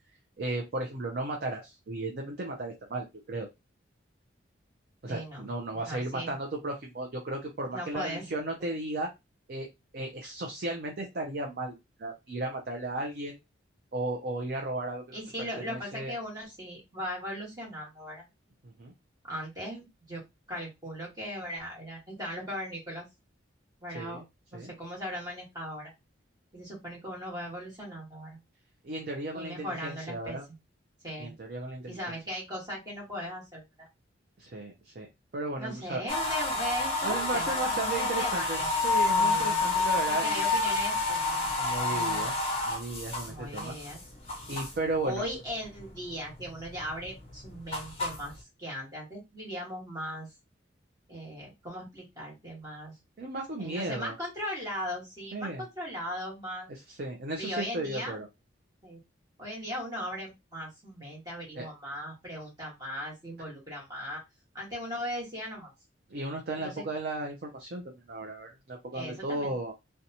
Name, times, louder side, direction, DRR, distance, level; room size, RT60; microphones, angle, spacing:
voice 1, 0.4-3.5 5.0-9.1 9.5-9.7 9.9-13.4 13.9-16.2 18.6-18.9 23.9-24.2 24.5-24.7 28.8-30.4 31.2-32.2 34.4-35.1 35.3-36.0 37.0-40.4 41.6-43.7 44.5-45.3 53.2-54.2 55.3-55.6 56.7-58.3 61.6-61.7 66.1-69.7, right 2 dB, 50° right, 1 dB, 0.5 m, -35 dB
voice 2, 5.1-5.5 5.9-6.4 7.7-8.2 15.1-18.2 19.2-20.2 20.5-23.1 23.8-24.2 24.5-25.9 26.5-28.4 29.3-30.4 31.0-31.3 31.9-33.9 35.6-38.7 39.2-39.6 40.1-41.5 41.9-42.3 43.3-44.0 45.0-50.3 51.1-52.9 53.6-56.7 57.4-58.2 58.8-59.0 59.4-64.2 64.5-65.7 66.6-66.8 68.9-69.5, equal, 20° right, -4 dB, 1.2 m, -38 dB
sound 1, 36.1-44.9 45.3-46.0 46.3-48.4, left 3 dB, 30° left, 0.5 m, -29 dB
2.8 x 2.2 x 2.6 m, 0.22 s
head